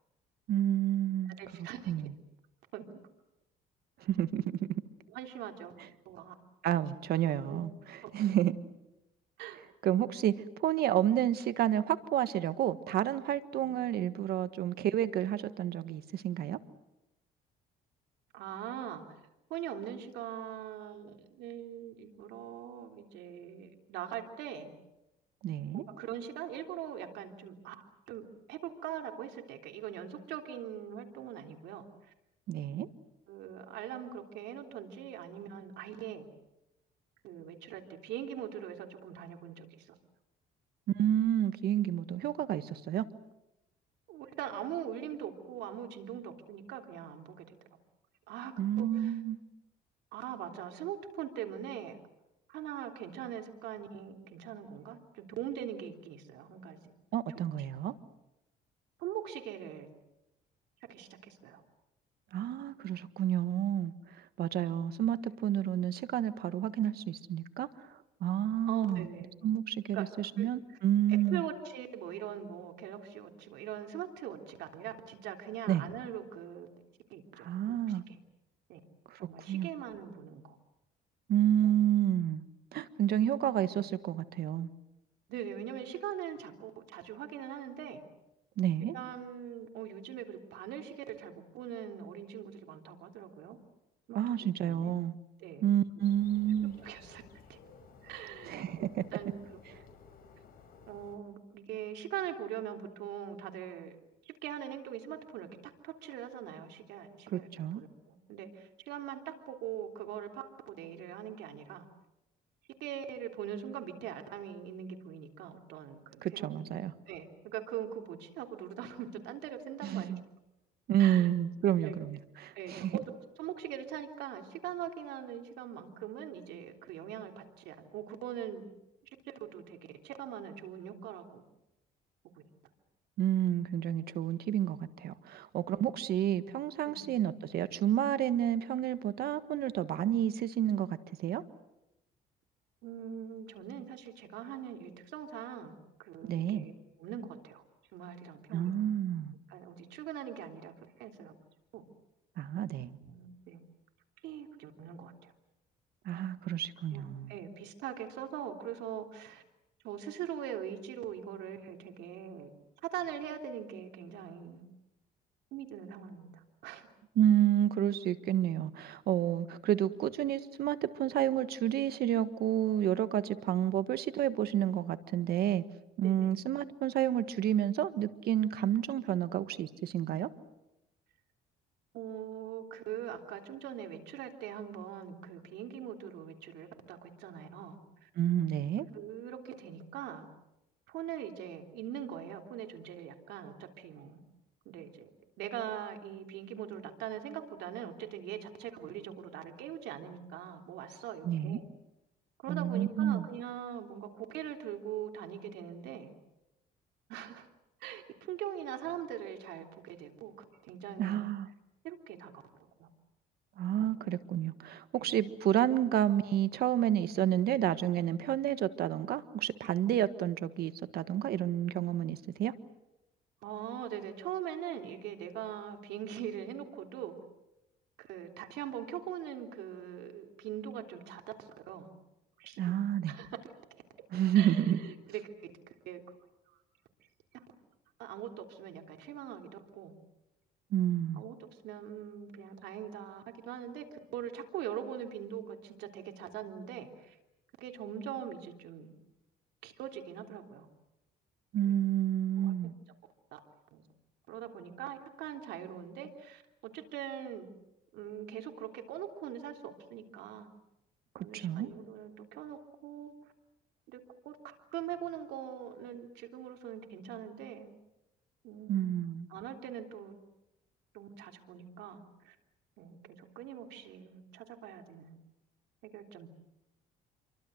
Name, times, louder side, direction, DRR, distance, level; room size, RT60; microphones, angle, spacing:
voice 1, 0.5-2.1 4.0-4.4 4.7-4.8 6.6-8.6 9.8-10.3 10.6-16.6 25.4-25.9 32.5-32.9 41.0-43.0 48.6-49.4 57.1-57.9 62.3-67.7 68.2-69.1 69.4-71.4 75.7-75.8 77.4-78.0 79.1-79.2 79.5-79.7 81.3-82.4 82.7-84.7 88.6-88.9 94.1-95.1 95.6-96.8 98.5-99.1 107.3-107.8 116.2-116.9 119.8-120.2 120.9-123.0 133.2-141.4 146.3-146.7 148.5-149.3 152.4-153.0 156.0-157.3 167.1-175.6 176.0-180.3 188.2-188.9 201.2-201.6 202.5-203.3 211.0-211.5 213.6-222.5 232.6-233.1 234.1-234.8 240.7-241.2 251.5-252.7 261.4-261.7 268.7-269.3, right 11 dB, 70° right, 12 dB, 1.6 m, -30 dB
voice 2, 1.4-1.9 2.7-3.0 5.1-5.7 6.1-6.3 7.4-7.6 8.0-8.1 9.4-9.6 13.6-13.7 18.3-19.2 19.5-24.7 25.7-31.9 33.3-36.3 37.2-40.0 42.2-42.3 44.1-47.6 48.3-49.2 50.1-52.0 52.5-56.9 59.0-59.9 60.9-61.6 68.7-69.3 69.9-70.5 71.3-77.8 78.1-78.2 78.7-78.8 79.2-80.6 81.4-81.7 83.7-83.9 85.3-88.0 88.9-93.6 94.1-94.9 95.4-95.7 96.8-97.2 97.5-97.6 98.0-98.9 99.1-99.6 100.9-104.0 104.3-107.5 107.8-111.9 112.8-120.1 121.0-121.3 121.8-122.0 122.6-122.9 123.4-128.7 129.2-129.8 130.0-131.4 135.7-135.9 136.8-137.1 142.8-145.7 146.0-146.7 147.0-147.6 147.9-148.7 149.5-151.3 151.7-151.9 153.0-153.6 154.2-155.3 156.9-159.4 159.8-162.5 162.8-164.6 165.5-166.9 176.0-176.4 181.9-188.1 188.9-190.3 190.9-194.2 194.7-195.1 195.4-201.7 202.4-206.1 207.1-207.5 207.8-210.3 210.6-211.2 211.8-212.3 212.8-212.9 213.7-214.2 215.0-215.2 223.4-227.2 228.0-231.9 232.4-232.7 233.1-233.4 233.7-233.8 234.3-235.6 235.9-236.1 238.0-239.9 241.2-247.2 247.6-248.9 249.6-250.7 251.7-251.8 252.4-252.5 253.3-253.4 253.7-253.8 254.3-257.5 257.9-260.5 261.2-263.1 263.9-264.0 264.3-267.7 268.4-268.9 269.3-270.2 270.9-272.4 272.8-275.2 275.8-276.3, right 10 dB, 85° right, 4 dB, 3.5 m, -42 dB
Bird, 96.0-101.2, left 5 dB, 60° left, 6.1 m, -56 dB
28.0 x 24.0 x 7.9 m, 0.90 s
cardioid pair, 110°, 17 cm